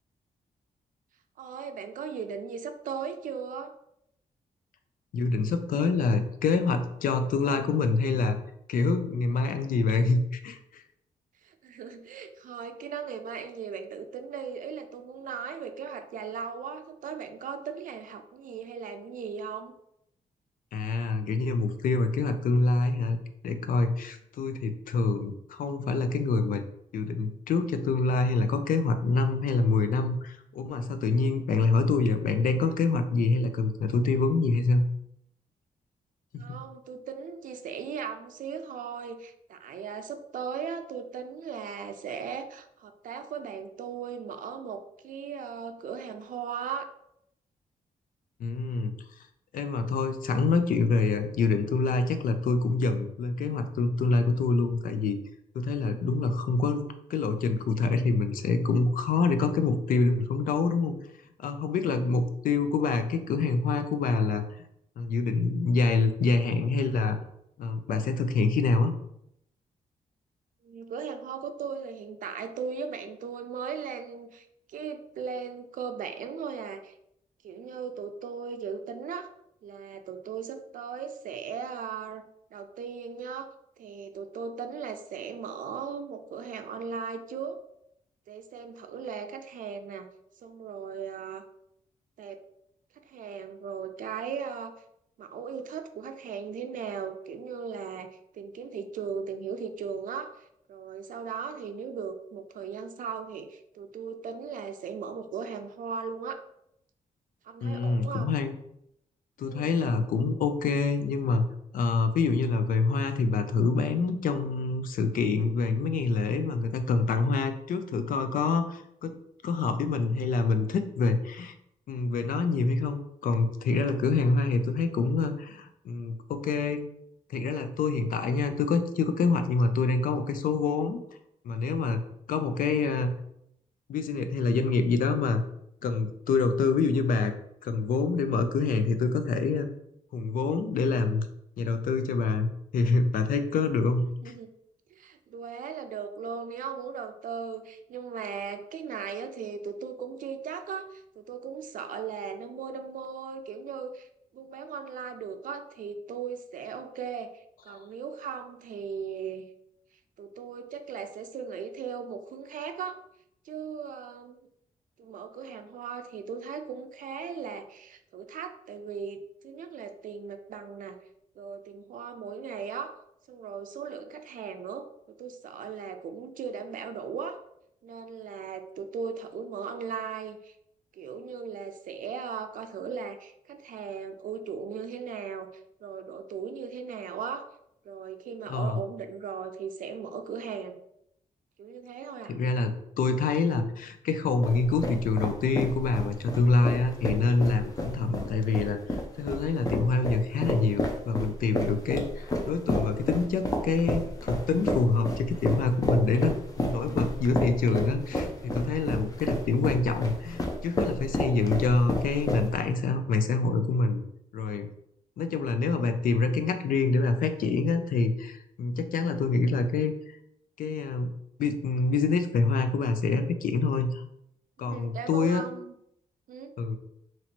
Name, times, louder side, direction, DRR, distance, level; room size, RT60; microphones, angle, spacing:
voice 1, 1.4-3.7 11.4-19.7 36.4-46.9 61.9-62.0 70.6-77.0 77.4-79.3 79.6-82.2 82.5-83.5 83.8-87.6 88.3-90.1 90.4-91.4 92.2-92.4 93.1-94.7 95.2-98.1 98.3-106.4 107.4-108.4 109.4-109.8 144.2-144.5 144.9-154.1 154.3-159.4 160.2-163.0 163.4-164.4 165.0-171.0 171.4-172.9 173.3-177.4 177.8-180.6 180.9-185.5 185.8-187.5 187.8-190.8 191.6-192.4 206.6-207.2 224.6-225.7 226.3-226.5, right 6 dB, 70° right, 7 dB, 0.5 m, -38 dB
voice 2, 5.1-8.4 8.7-10.8 20.7-23.2 23.4-26.6 26.9-34.8 36.3-36.6 48.4-49.0 49.5-55.2 55.5-60.9 61.4-64.4 65.0-67.2 67.6-68.9 107.6-108.5 109.4-111.4 111.7-119.1 119.4-121.5 121.9-126.8 127.3-131.0 131.4-132.0 132.3-133.1 133.9-135.4 135.8-137.3 137.6-139.7 140.1-141.3 141.6-144.3 188.5-188.8 192.3-214.0 214.3-214.7 215.2-219.9 220.6-221.1 221.4-224.0 224.6-225.5 226.6-226.8, left 4 dB, 80° left, 9 dB, 0.5 m, -26 dB
sound 1, 194.4-212.7, left 1 dB, 25° left, 0.5 m, -31 dB
3.0 x 2.9 x 4.2 m, 0.76 s
wide cardioid pair, 155°, 14 cm